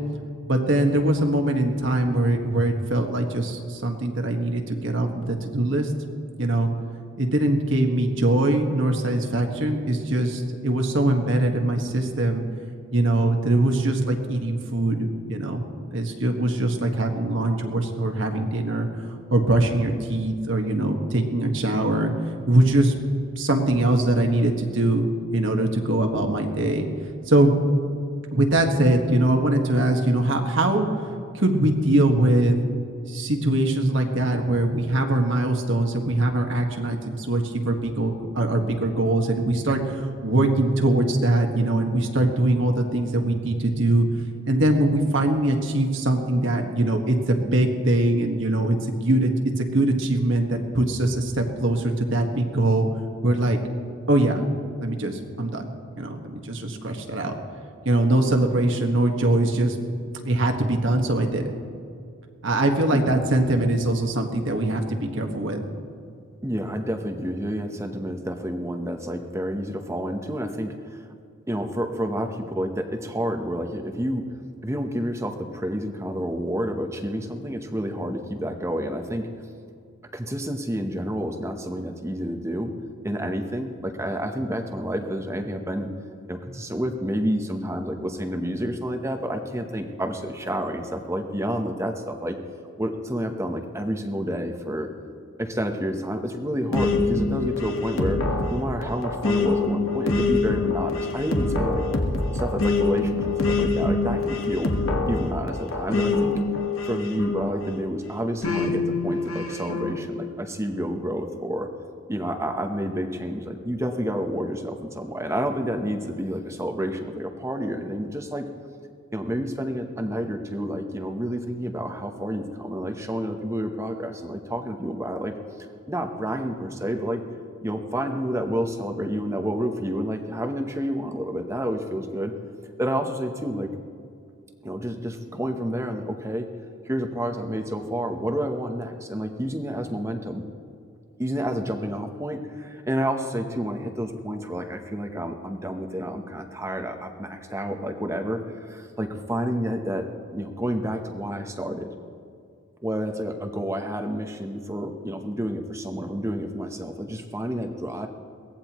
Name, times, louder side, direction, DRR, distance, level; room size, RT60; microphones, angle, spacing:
voice 1, 0.5-5.9 6.4-6.7 7.2-12.4 12.9-15.7 15.9-18.9 19.3-22.1 22.5-22.9 23.4-26.9 27.3-27.5 28.3-30.9 31.3-32.6 33.1-44.1 44.5-49.3 49.6-52.9 53.2-53.6 54.1-54.4 54.8-55.7 56.0-57.3 57.8-59.8 60.2-61.5 62.4-65.6, right 1 dB, 60° right, 3 dB, 1.5 m, -22 dB
voice 2, 66.4-71.0 71.5-74.3 74.6-79.3 80.1-82.7 83.0-85.9 86.3-92.4 92.8-94.9 95.4-98.2 98.5-101.8 102.3-104.7 105.1-106.3 106.8-111.7 112.1-118.5 119.1-125.3 125.6-127.2 127.6-132.3 132.8-133.7 134.6-136.5 136.9-140.4 141.2-151.9 152.8-158.1, equal, 15° right, 5 dB, 0.9 m, -29 dB
sound 1, 96.7-107.8 108.4-110.0, left 3 dB, 75° left, 1.4 m, -25 dB
22.5 x 17.0 x 3.0 m, 2.3 s
head